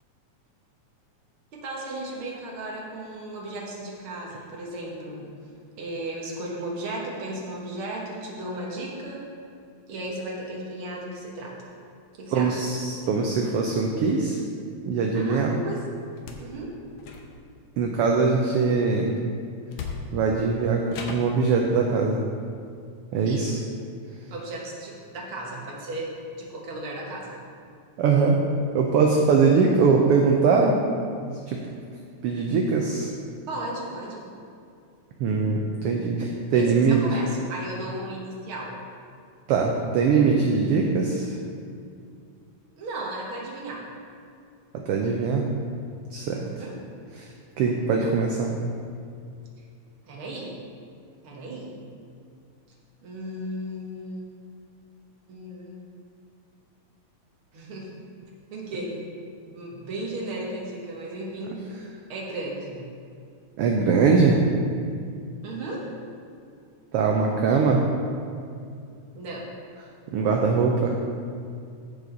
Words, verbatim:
Que tal se a gente brinca agora com objetos de casa, por exemplo? Eh, eu escolho um objeto, penso num objeto, te dou uma dica, e aí você vai ter que adivinhar do que se trata. O que que você Como acha? se, como se fosse um quiz de Aham, uma adivinhar. coisa. Uhum. E no caso a gente vai adivinhar um objeto da casa. É Isso. isso? Objetos de- da casa, pode ser de qualquer lugar da casa. Aham. Eu posso fazer dica ou perguntar? Tipo, pedir dicas? Pode, pode. Hum, entendi. Tem Esse eu limite? começo, aí eu dou um inicial. Tá, tem limite de dicas? Não, é até adivinhar. Até adivinhar? Certo. Uhum. Quem pode começar? Peraí, peraí. Hum, hum. Ok. Hum, Bem genérica a dica, mas enfim, é grande. É grande? Uhum. Tá, uma cama? Não, Um guarda-roupa?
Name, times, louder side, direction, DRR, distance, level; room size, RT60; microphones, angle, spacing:
voice 1, 1.5-5.3 5.8-9.3 9.9-11.7 12.2-12.6 15.1-15.8 16.4-16.7 23.3-23.6 24.3-27.4 33.5-34.2 35.3-35.4 36.5-38.7 42.8-43.8 46.4-46.8 50.0-50.6 51.2-51.8 53.0-54.2 55.3-55.8 57.5-57.9 58.5-59.0 59.5-61.6 62.1-62.8 65.4-65.8 69.1-69.4, right 1 dB, 50° right, -3 dB, 2.0 m, -35 dB
voice 2, 12.3-14.4 14.9-15.5 17.8-19.1 20.1-22.2 23.1-23.6 28.0-28.4 28.7-30.8 31.2-31.6 32.2-33.1 35.2-37.0 39.5-41.3 44.9-45.5 46.1-46.4 47.2-47.3 47.6-48.6 63.6-64.4 66.9-67.9 70.1-70.9, right 5 dB, 80° right, 1 dB, 1.3 m, -22 dB
sound 1, 16.2-16.5 17.0-17.6 19.2-19.3 19.7-20.3 20.9-21.4, left 4 dB, 90° left, 1.1 m, -37 dB
14.5 x 5.0 x 3.9 m, 2.4 s
omnidirectional pair, 3.3 m